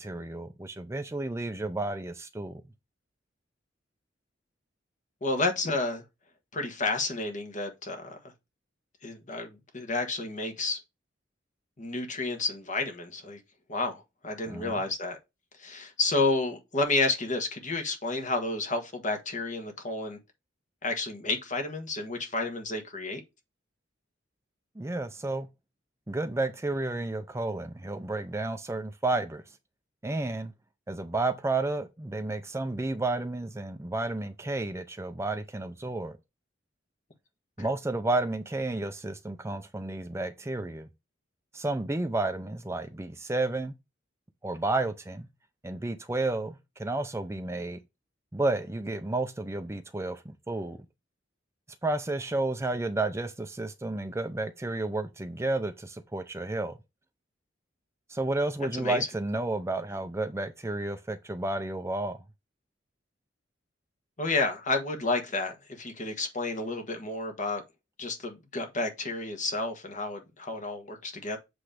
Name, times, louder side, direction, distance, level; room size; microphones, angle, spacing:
voice 1, 0.0-2.6 14.5-14.8 24.8-25.5 26.1-29.4 30.0-30.5 30.9-36.2 37.6-40.9 41.5-43.7 44.4-45.3 45.6-47.8 48.3-50.8 51.8-56.8 58.1-62.2, right 2 dB, 15° right, 0.5 m, -31 dB
voice 2, 5.2-6.0 6.5-8.2 9.0-10.8 11.8-13.4 13.7-15.2 15.6-20.2 20.8-23.2 37.6-37.7 58.8-59.1 64.2-67.6 68.0-71.4, left 2 dB, 45° left, 1.5 m, -31 dB
7.9 x 3.2 x 5.0 m
head